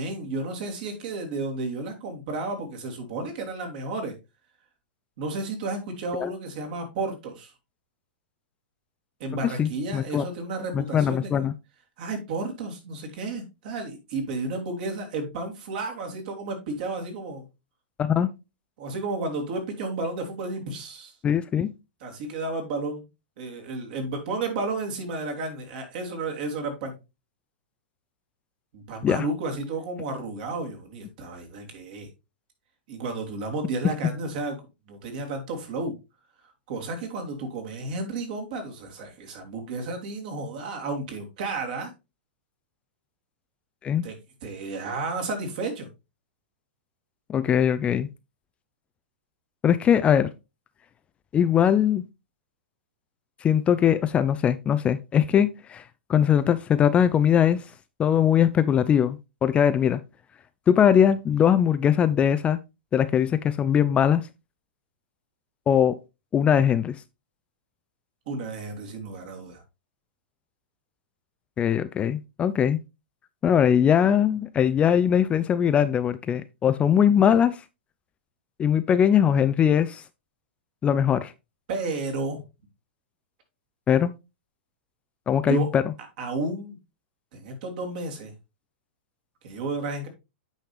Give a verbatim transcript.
Men, yo no sé si es que desde donde yo las compraba, porque se supone que eran las mejores. No sé si tú has escuchado uno que se llama Portos. En Creo que sí, Barranquilla, me eso suena, tiene una me suena, reputación me de que, suena. ay, Portos, no sé qué, tal. Y, y pedí una hamburguesa, el pan flaco, así todo como espichado, así como, Ajá, o así como cuando tú espichas un balón de fútbol, así, ps, sí, sí. así quedaba el balón. Eh, el, el- pon el balón encima de la carne. Ah, Eso, era- eso era el pan. Un pan Ya. maluco, así todo como arrugado. Yo, ni esta vaina que es. Y cuando tú la mordías la carne, o sea, no tenía tanto flow. Cosa que cuando tú comes en Henry, compa, o sea, esa, esa hamburguesa a ti no joda, aunque cara, Sí. te, te deja satisfecho. Ok, ok. Pero es que, a ver, igual siento que, o sea, no sé, no sé. Es que cuando se trata, se trata de comida es todo muy especulativo. Porque, a ver, mira, ¿tú pagarías dos hamburguesas de esas, de las que dices que son bien malas, o una de Henry's? Una de Henry, sin lugar a dudas. Ok, ok, ok. Bueno, ahí ya, ahí ya hay una diferencia muy grande porque o son muy malas y muy pequeñas o Henry es lo mejor. Pero Pero, ¿cómo que hay un yo pero? a- aún, en estos dos meses que llevo de viaje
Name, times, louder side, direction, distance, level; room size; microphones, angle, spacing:
voice 1, 0.0-4.1 5.2-7.5 9.2-11.3 12.0-17.4 18.8-21.1 22.0-23.0 23.4-26.9 28.7-32.1 32.9-34.6 34.9-36.0 36.7-41.9 44.0-45.9 68.3-69.6 81.7-82.4 85.3-85.7 86.2-86.8 87.3-88.3 89.4-90.1, right 3 dB, 50° right, 3.2 m, -32 dB
voice 2, 9.6-10.2 10.7-11.5 18.0-18.3 21.2-21.7 29.0-29.2 43.8-44.0 47.3-48.1 49.6-50.3 51.3-52.0 53.4-55.8 56.1-57.6 58.0-60.0 60.7-62.6 62.9-64.2 65.7-66.0 66.3-67.0 71.6-72.8 73.4-77.6 78.6-80.0 80.8-81.3 83.9-84.1 85.3-85.8, left 8 dB, 20° left, 0.5 m, -21 dB
8.8 x 5.6 x 3.3 m
figure-of-eight pair, 105°, 6 cm